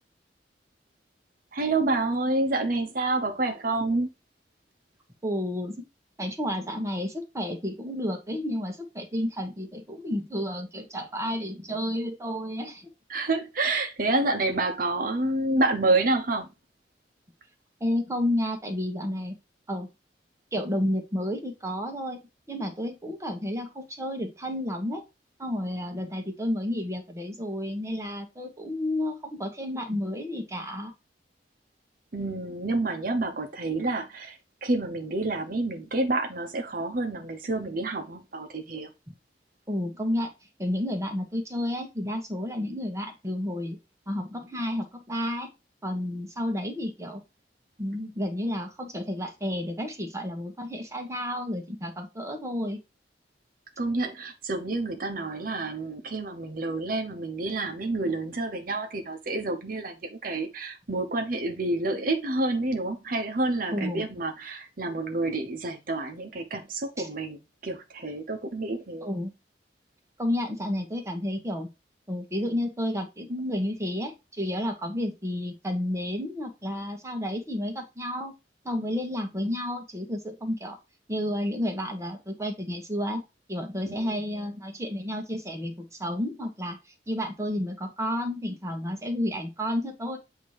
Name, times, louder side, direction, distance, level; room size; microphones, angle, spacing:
voice 1, 1.5-4.1 13.1-16.5 32.1-38.9 53.8-69.1 83.9-84.0 84.3-84.6, right 2 dB, 55° right, 0.9 m, -28 dB
voice 2, 5.2-5.8 6.2-12.9 17.8-19.4 19.7-19.9 20.5-22.2 22.5-25.0 25.4-30.9 39.7-40.3 40.6-43.8 44.1-45.5 45.8-47.2 47.8-52.8 63.7-64.1 67.0-67.1 69.0-69.3 70.2-71.7 72.1-78.3 78.6-80.8 81.1-83.2 83.5-90.2, left 1 dB, 15° right, 1.2 m, -31 dB
8.1 x 2.9 x 4.8 m
head